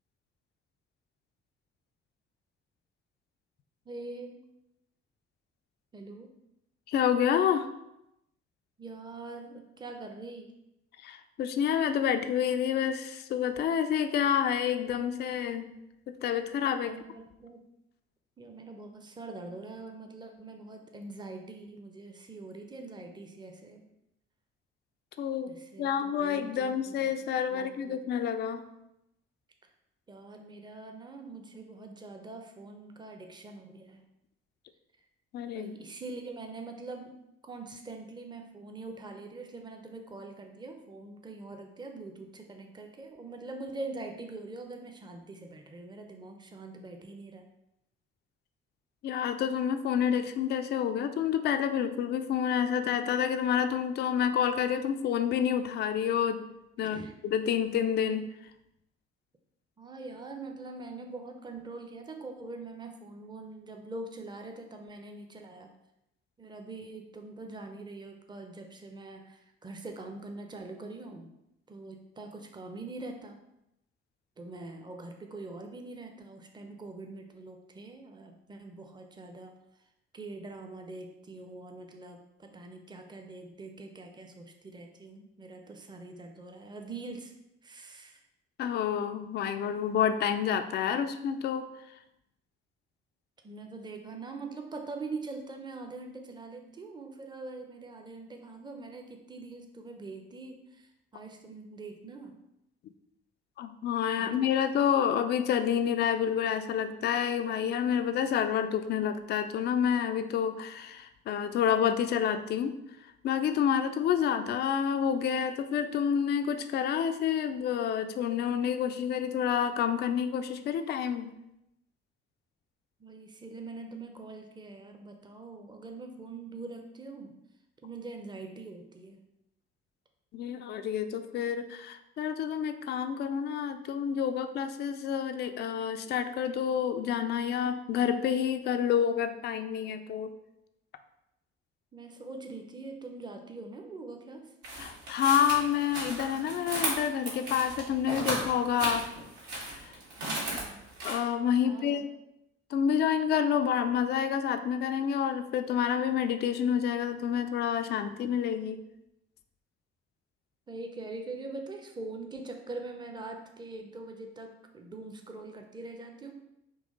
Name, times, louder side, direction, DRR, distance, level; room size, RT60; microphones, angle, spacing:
voice 1, 3.9-4.4 5.9-6.3 8.8-10.5 16.8-17.7 18.4-23.8 25.4-26.9 27.5-28.0 30.1-34.0 35.5-37.2 37.4-47.5 56.8-57.1 59.8-65.7 66.4-71.3 71.7-73.4 74.4-79.5 80.1-87.3 87.6-88.2 93.4-102.4 104.2-104.5 123.0-127.4 127.8-129.2 141.9-144.5 150.2-150.8 151.6-152.1 160.7-166.3, right 3 dB, 15° right, 4 dB, 0.6 m, -43 dB
voice 2, 6.9-7.7 11.0-15.7 16.1-16.9 25.2-28.6 35.3-35.7 49.0-56.4 56.8-57.0 57.2-58.3 88.6-91.7 103.6-112.7 113.2-121.3 130.3-140.3 144.8-149.1 149.6-150.0 151.0-152.1 152.7-158.8, left 8 dB, 35° left, 8 dB, 0.4 m, -28 dB
sound 1, 144.6-151.1, right 1 dB, 60° right, 1.5 m, -35 dB
3.8 x 2.9 x 3.9 m, 0.85 s
figure-of-eight pair, 45°, 32 cm